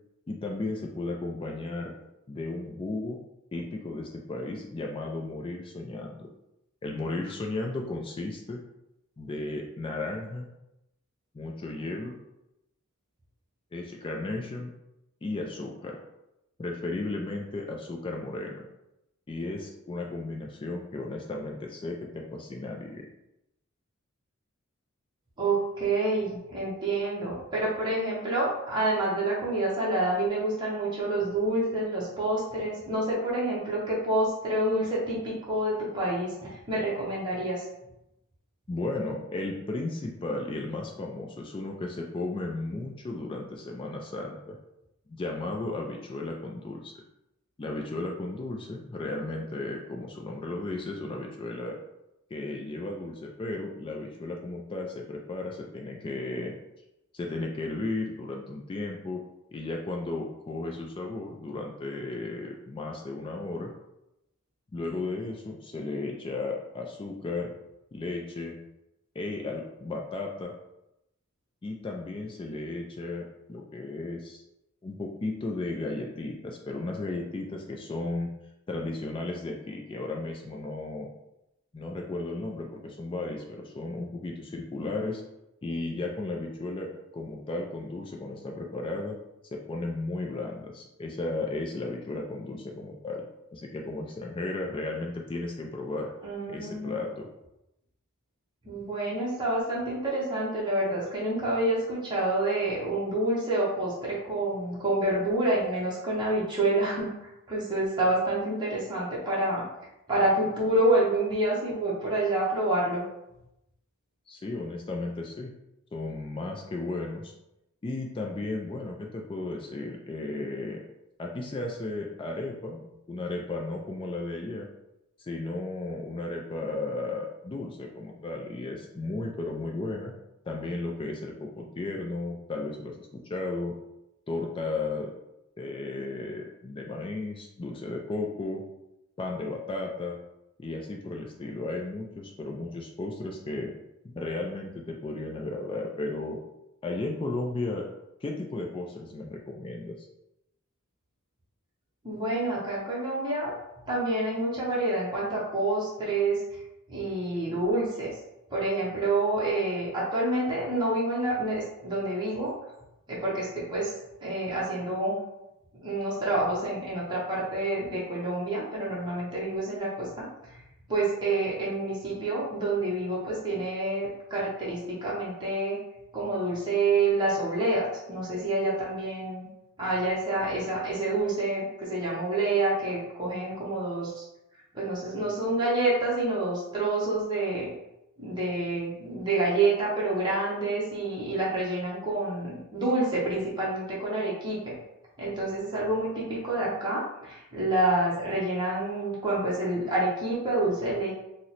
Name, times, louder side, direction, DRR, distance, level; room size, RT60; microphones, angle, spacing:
voice 1, 0.3-1.9 2.3-3.2 3.5-6.3 6.8-8.6 9.2-10.5 11.3-12.1 13.7-14.7 15.2-16.0 16.6-18.7 19.3-23.1 38.7-44.6 45.1-46.9 47.6-51.8 52.3-56.5 57.1-59.2 59.5-63.7 64.7-67.5 67.9-68.6 69.2-70.5 71.6-74.4 74.8-78.3 78.7-81.1 81.7-85.2 85.6-89.2 89.5-93.2 93.5-96.1 96.5-97.3 114.3-115.5 115.9-117.3 117.8-120.8 121.2-124.7 125.2-130.1 130.4-133.7 134.3-135.1 135.6-138.6 139.2-140.2 140.6-143.7 144.0-146.4 146.8-147.8 148.2-150.0, left 2 dB, 25° left, 1 dB, 0.3 m, -34 dB
voice 2, 25.4-37.7 96.2-97.0 98.6-107.1 107.5-109.6 110.1-113.1 152.0-153.5 153.9-156.4 156.9-158.1 158.5-162.6 163.1-163.9 164.2-165.2 165.8-170.5 170.9-175.8 176.1-179.5 179.8-184.3 184.7-187.7 188.2-194.8 195.2-201.1, right 2 dB, 20° right, -6 dB, 0.7 m, -28 dB
2.9 x 2.1 x 3.9 m, 0.88 s
head